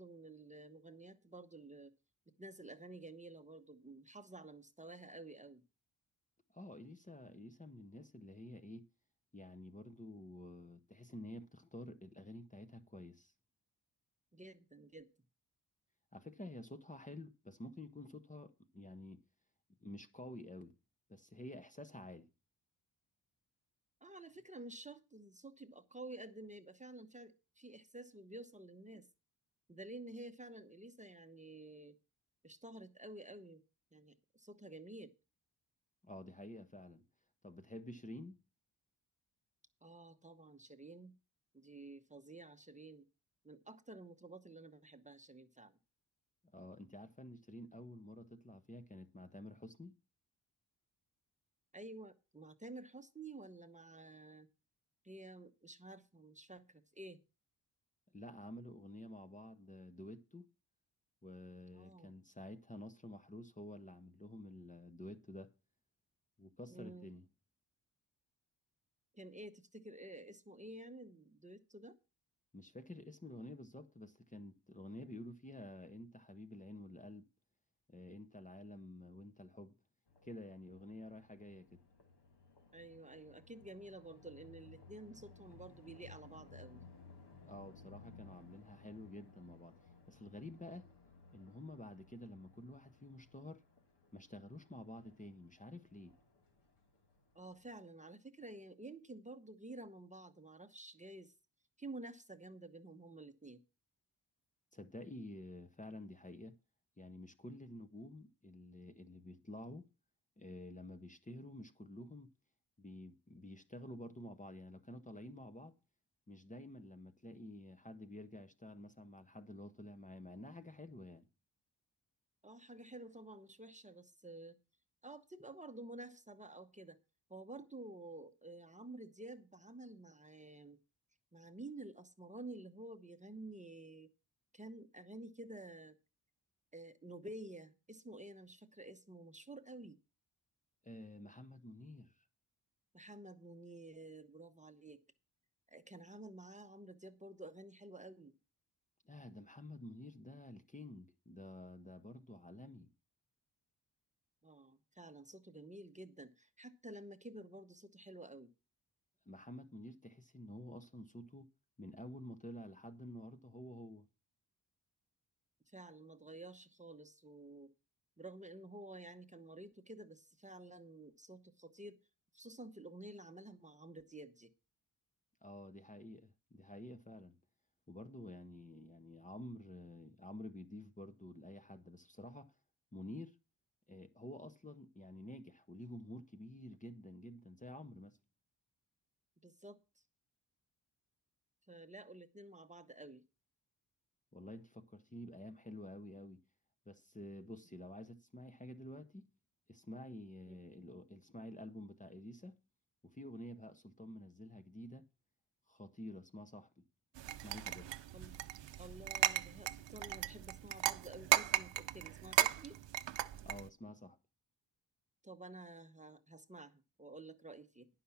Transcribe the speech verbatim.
من المغنيات برضو اللي بتنزل أغاني جميلة برضو محافظة على مستواها قوي قوي. اه اليسا اليسا من الناس اللي هي ايه، يعني برضو آه، تحس ان هي بتختار الاغاني بتاعتها كويس. جدا جدا. على فكرة هي صوتها حلو، بس ممكن يكون صوتها يعني مش قوي قوي، بس هي احساسها عالي. اه على فكرة مش شرط الصوت يبقى قوي قد ما يبقى فعلا فعلا في إحساس وبيوصل للناس. دليل إن هي فعلا إليسا يعني اشتهرت قوي قوي، يعني صوتها جميل. اه دي حقيقة فعلا. طب بتحب شيرين؟ اه طبعا شيرين دي فظيعة. شيرين من أكتر المطربات اللي أنا بحبها شيرين فعلا. اه انت عارفة ان شيرين اول مرة تطلع فيها كانت مع تامر حسني؟ أيوة مع تامر حسني ولا مع، هي مش عارفة مش فاكرة في إيه. لا، عملوا اغنية مع بعض دويتو، اه. وكان ساعتها نصر محروس هو اللي عامل لهم الدويتو ده، وكسر مم. الدنيا. كان إيه تفتكر إيه اسمه إيه يعني الدويتو ده؟ مش فاكر اسم الأغنية بالظبط، بس كانت الأغنية بيقولوا فيها أنت حبيب العين والقلب، آه، أنت العالم وأنت الحب، كده يعني أغنية رايحة جاية كده. أيوة أيوة أكيد جميلة برضو لأن الاتنين صوتهم برضو بيليق على بعض قوي. اه بصراحة كانوا عاملينها حلو جدا مع بعض. بس الغريب بقى إن هما بعد كده لما كل واحد فيهم اشتهر ما اشتغلوش مع بعض تاني، مش عارف ليه. اه فعلا على فكرة ي- يمكن برضو غيرة من بعض معرفش، جايز في منافسة جامدة بينهم هما الاتنين. تصدقي آه، فعلا دي حقيقة. يعني مش كل النجوم اللي, اللي بيطلعوا آه، لما بيشتهروا مش كلهم بي بيشتغلوا برضو مع بعض. يعني لو كانوا طالعين مع بعض مش دايما لما تلاقي حد بيرجع يشتغل مثلا مع الحد اللي هو طلع معاه، مع انها حاجة حلوة يعني. اه حاجة حلوة طبعا مش وحشة، بس اه بتبقى برضو منافسة بقى وكده. هو برضو آه، عمرو دياب عمل مع مع مين الأسمراني اللي هو بيغني، كان أغاني كده آه، نوبية، اسمه ايه انا مش فاكرة اسمه، مشهور قوي. آه، محمد منير. محمد منير برافو عليك. آه، كان عمل معاه عمرو دياب برضو أغاني حلوة قوي. لا ده محمد منير ده الكينج، ده ده برضو عالمي. اه فعلا صوته جميل جدا، حتى لما كبر برضو صوته حلو قوي. محمد منير تحس ان هو اصلا صوته من اول ما طلع لحد النهارده هو هو. فعلا ما اتغيرش خالص، وبرغم ان هو يعني كان مريض وكده بس فعلا صوته خطير، خصوصا في الاغنيه اللي عملها مع عمرو دياب دي. اه دي حقيقة، دي حقيقة فعلا. وبرضه يعني يعني عمرو عمرو بيضيف برضه لأي حد، بس بصراحة منير آه، هو أصلا يعني ناجح وليه جمهور كبير جدا جدا زي عمرو مثلا. بالظبط. فلاقوا الاتنين مع بعض قوي. والله انت فكرتيني بأيام حلوة أوي أوي. بس آه، بصي لو عايزة تسمعي حاجة دلوقتي اسمعي آه، ال- اسمعي الألبوم بتاع إليسا، وفي أغنية بهاء سلطان منزلها جديدة خطيرة اسمها صاحبي، اسمعيها بجد. ال- الله بهاء سلطان انا بحب اسمعها برضه قوي، كويس انك قلت لي اسمها صاحبي. اه اسمها صاحبي. طب انا ه- هسمعها واقول لك رايي فيها.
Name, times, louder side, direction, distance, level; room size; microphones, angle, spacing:
voice 1, 0.0-1.9 2.4-5.6 14.3-15.1 24.0-29.1 29.7-32.0 32.4-33.6 33.9-35.1 39.8-41.2 41.5-43.1 43.4-45.7 51.7-54.5 55.0-57.2 61.7-62.1 66.7-67.1 69.1-71.9 82.7-86.8 97.3-101.3 101.8-103.6 122.4-124.6 125.0-127.0 127.3-130.8 131.3-134.1 134.5-136.0 136.7-140.0 142.9-145.0 145.7-148.4 154.4-158.5 165.7-167.7 168.2-172.0 172.3-174.5 189.4-189.8 191.7-193.2 200.5-200.6 208.1-208.4 208.8-212.8 215.2-217.9, right 2 dB, 15° right, 0.9 m, -52 dB
voice 2, 6.5-8.9 9.3-13.3 16.1-19.2 19.8-20.7 21.1-22.3 36.0-37.0 37.4-38.4 46.5-49.9 58.1-60.5 61.2-65.5 66.4-67.3 72.5-77.3 77.9-79.7 80.2-81.8 87.4-90.9 91.3-93.6 94.1-96.1 104.7-106.6 107.0-109.9 110.4-112.3 112.8-115.7 116.3-121.3 140.8-142.3 149.0-152.9 159.3-161.5 161.8-164.1 175.4-177.4 177.9-182.6 182.9-183.4 183.9-188.2 194.3-196.4 196.9-199.3 199.7-202.6 203.0-205.0 205.7-206.8 207.4-207.9 213.4-214.2, left 1 dB, 20° left, 0.9 m, -51 dB
sound 1, 80.1-97.7, left 4 dB, 70° left, 2.7 m, -61 dB
Carrying drinks, 207.2-213.7, right 12 dB, 90° right, 0.7 m, -36 dB
11.0 x 5.8 x 7.1 m
cardioid pair, 90°, 42 cm